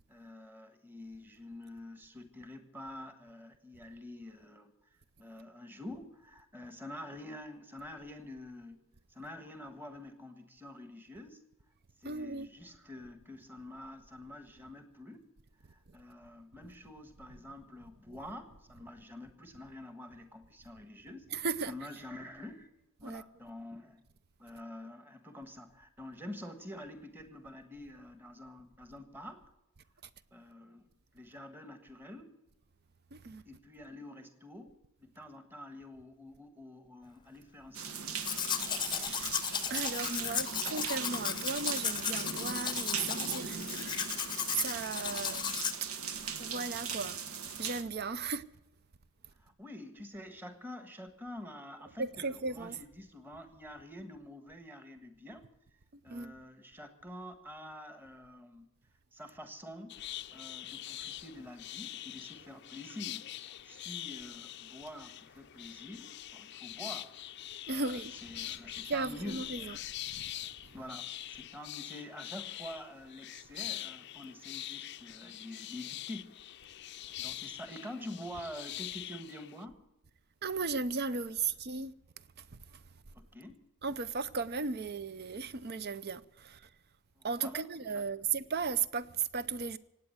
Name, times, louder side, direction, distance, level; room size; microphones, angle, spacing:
voice 1, 0.1-4.7 5.2-8.8 9.1-11.4 12.0-15.3 15.6-21.3 21.7-22.7 23.0-24.0 24.4-29.4 30.3-32.4 33.4-38.0 49.4-55.5 56.0-58.7 59.1-60.0 60.3-67.1 67.7-69.9 70.3-76.3 77.2-79.8 83.1-83.7 87.1-88.1, left 1 dB, 10° right, 1.4 m, -47 dB
voice 2, 12.0-12.5 21.3-21.7 23.0-23.2 33.1-33.4 38.8-39.4 39.7-44.0 44.5-45.9 46.2-47.2 47.6-48.4 52.0-52.8 56.1-56.4 67.7-68.1 68.8-69.8 70.1-70.3 70.6-70.7 80.4-81.9 82.5-82.6 83.8-86.7 87.2-89.8, right 4 dB, 50° right, 0.6 m, -36 dB
sound 1, 37.7-47.8, right 6 dB, 80° right, 1.2 m, -39 dB
Domestic sounds home sounds, 38.1-45.7, left 8 dB, 20° left, 0.7 m, -35 dB
sound 2, 59.9-79.6, left 13 dB, 50° left, 0.5 m, -44 dB
17.5 x 8.8 x 9.0 m
head